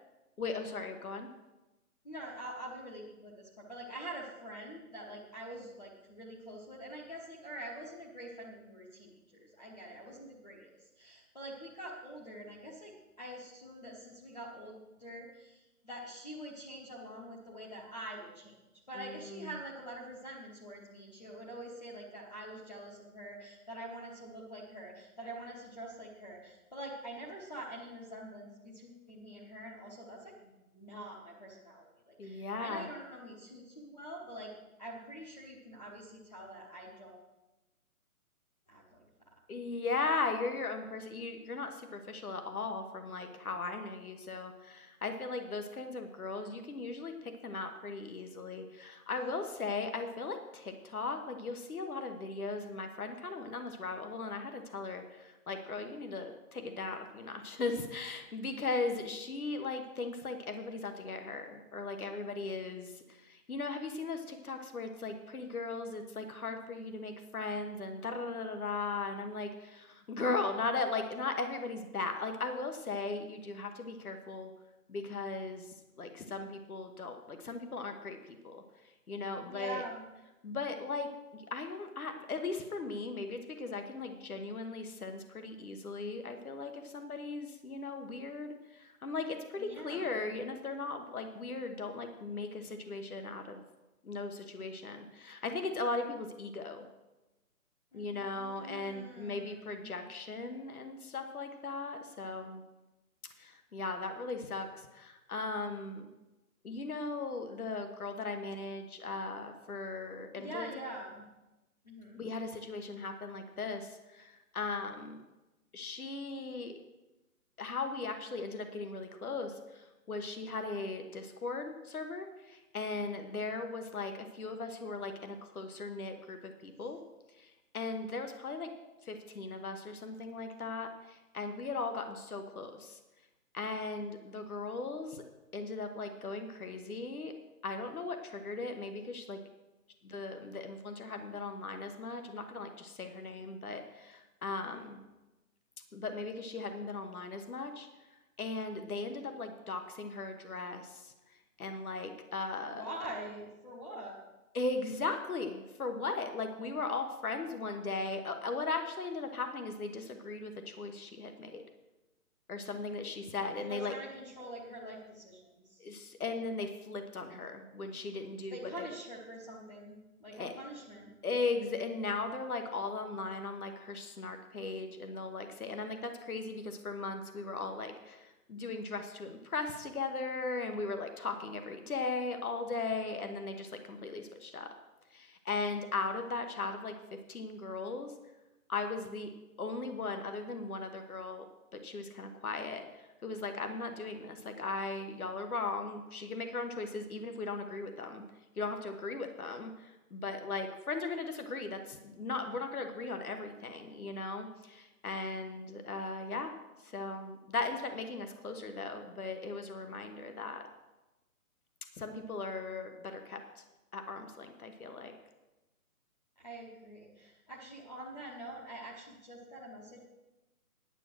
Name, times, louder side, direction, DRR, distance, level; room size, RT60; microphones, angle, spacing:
voice 1, 0.4-1.3 18.9-19.6 32.2-32.9 39.5-47.1 47.4-62.9 63.5-74.5 74.9-75.6 76.0-78.2 78.4-78.6 79.1-79.8 80.4-81.1 81.5-93.6 94.0-96.8 97.9-102.6 103.4-104.7 104.9-106.1 106.6-110.7 112.2-113.9 114.1-115.2 115.7-116.7 117.6-119.5 120.1-127.0 127.7-128.7 129.1-130.9 131.3-133.0 133.5-135.2 135.5-137.3 137.6-139.4 140.0-145.0 145.9-147.9 148.4-150.8 151.6-152.9 154.5-161.6 162.5-164.0 165.8-168.9 170.3-170.5 171.2-178.2 178.5-184.7 185.1-186.9 187.3-188.1 188.7-189.3 189.6-191.5 191.8-192.8 193.2-198.2 198.6-199.7 200.1-206.5 206.9-210.6 212.0-213.4 213.9-215.1, left 3 dB, 70° left, 7 dB, 1.3 m, -38 dB
voice 2, 2.0-12.9 13.2-18.5 18.9-34.5 34.8-37.2 38.7-39.0 79.4-80.1 89.6-90.3 97.9-100.0 110.3-111.3 111.8-112.2 144.6-145.0 152.6-154.2 163.7-165.9 168.5-171.1 216.4-220.0, right 1 dB, 25° left, -4 dB, 1.1 m, -45 dB
9.9 x 7.6 x 6.2 m, 1.1 s
hypercardioid pair, 180°, 45 cm